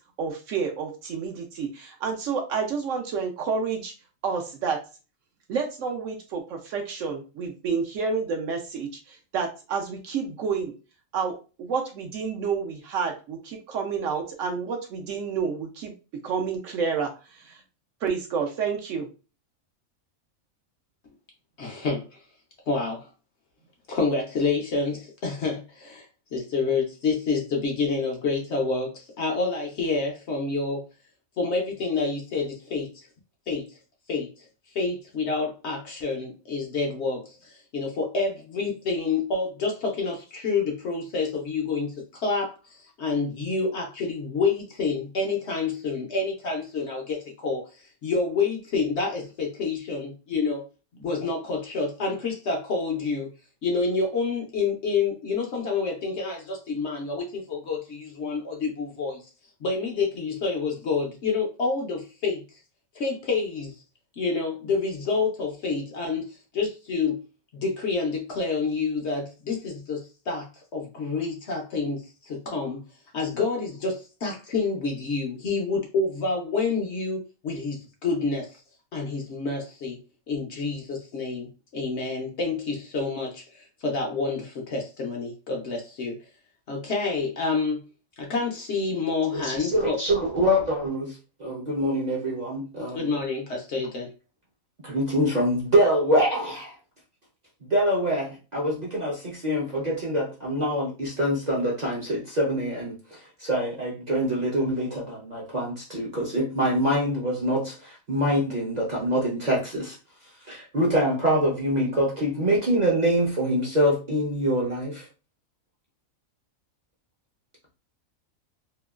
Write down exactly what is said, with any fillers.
of fear, of timidity. And so I just want to encourage us that let's not wait for perfection. We've been hearing the message that as we keep going, uh, what we didn't know we had will keep coming out, and what we didn't know will keep becoming clearer. Praise God. Thank you. Wow. Congratulations, Sister Rhodes. This is the beginning of greater works. Uh, all I hear from your, from everything that you said is faith, faith, faith. Faith without action is dead works. You know, for everything, or just talking us through the process of you going to clap and you actually waiting anytime soon, anytime soon I'll get a call. You're waiting, that expectation, you know, was not cut short. And Krista called you, you know, in your own, in, in you know, sometimes when we're thinking, ah, it's just a man, you're waiting for God to use one audible voice. But immediately you saw it was God. You know, all the faith, faith pays, you know, the result of faith. And just to decree and declare on you that this is the start of greater things to come. As God is just starting with you, He would overwhelm you with His goodness and His mercy. In Jesus' name, amen. Thank you so much for that wonderful testimony. God bless you. Okay, um, I can't see more hands. So, so well done, Ruth. Um, good morning, everyone. Um, good morning, Pastor Eden. Greetings from Delaware. Delaware. I was looking at six a.m. forgetting that I'm now on Eastern Standard Time, so it's seven a.m. So I, I joined a little later than I planned to, because my mind was not minding that I'm not in Texas. Ruth, I am proud of you. May God keep making a name for Himself in your life.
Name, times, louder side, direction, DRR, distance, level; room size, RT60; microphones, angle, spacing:
voice 1, 0.2-3.9 4.2-4.8 5.5-10.7 11.1-17.6 18.0-19.1, right 5 dB, 70° right, 2 dB, 0.9 m, -29 dB
voice 2, 21.6-22.2 22.7-23.1 23.9-30.9 31.4-32.9 33.5-33.8 34.1-34.5 34.7-50.6 50.9-53.3 53.6-59.2 59.6-62.4 62.9-63.7 64.2-67.2 67.5-72.8 73.1-78.6 78.9-80.0 80.3-86.2 86.7-87.9 88.2-90.0 92.9-94.1, left 4 dB, 60° left, 1 dB, 0.8 m, -28 dB
voice 3, 89.3-93.1 94.8-96.7 97.6-110.0 110.5-115.0, equal, 45° right, -4 dB, 0.6 m, -25 dB
2.9 x 2.3 x 2.3 m, 0.32 s
omnidirectional pair, 1.5 m